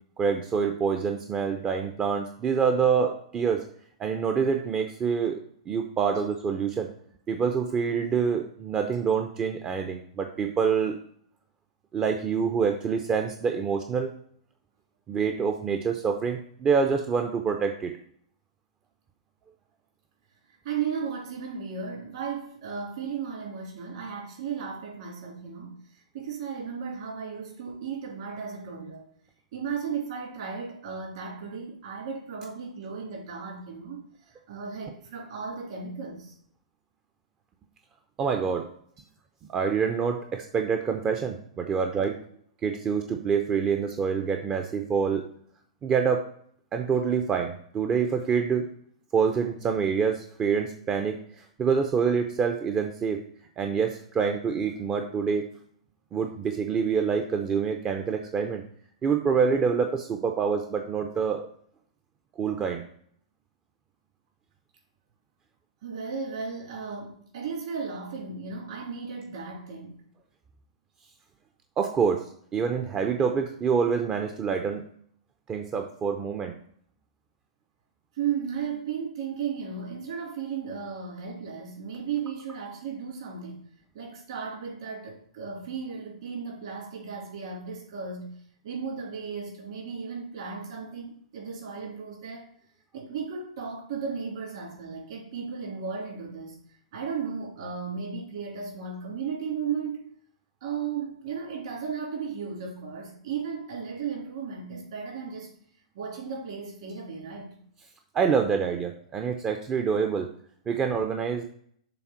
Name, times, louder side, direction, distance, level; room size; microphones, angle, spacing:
voice 1, 0.2-3.6 4.0-5.4 5.7-6.9 7.3-11.0 11.9-14.1 15.1-17.9 38.2-38.7 39.5-42.2 42.6-45.2 45.8-46.3 46.7-48.7 49.1-53.2 53.6-55.5 56.1-58.6 59.0-61.5 62.4-62.8 71.8-74.8 75.5-76.5 108.1-110.3 110.7-111.4, right 6 dB, 25° right, 0.6 m, -26 dB
voice 2, 20.6-29.1 29.5-36.3 65.8-70.0 78.1-83.7 83.9-88.3 88.6-92.5 92.9-96.6 96.9-100.0 100.6-105.5 105.9-107.5, right 6 dB, 60° right, 3.2 m, -35 dB
7.0 x 3.6 x 5.8 m
figure-of-eight pair, 110°, 3 cm